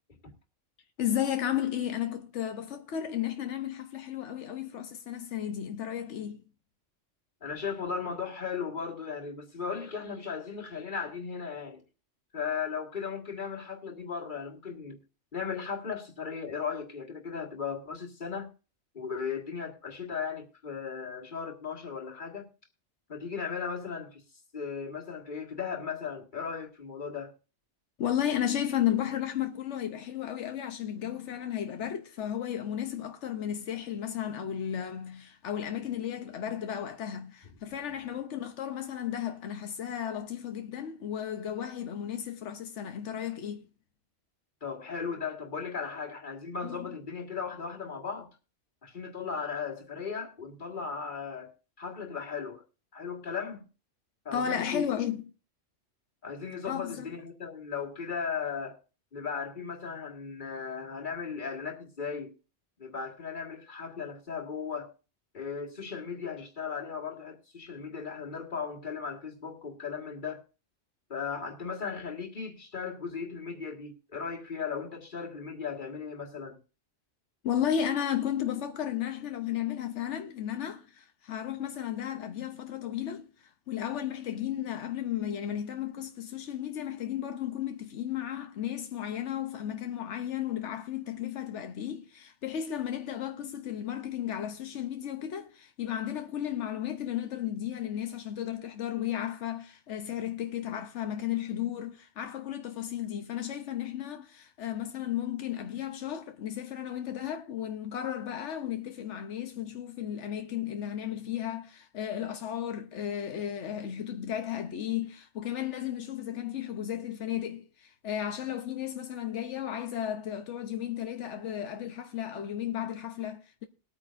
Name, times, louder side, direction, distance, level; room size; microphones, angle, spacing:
voice 1, 1.0-6.4 28.0-43.7 46.6-46.9 54.3-55.2 56.7-57.1 77.4-123.6, left 10 dB, 90° left, 1.1 m, -34 dB
voice 2, 7.4-11.8 12.3-15.0 15.3-18.5 18.9-22.5 23.1-24.2 24.5-27.3 44.6-48.3 48.8-51.5 51.8-52.6 52.9-53.6 54.3-54.9 56.2-58.8 59.1-62.3 62.8-64.9 65.3-70.4 71.1-76.6, left 6 dB, 45° left, 2.0 m, -36 dB
20.5 x 8.8 x 2.6 m
omnidirectional pair, 1.2 m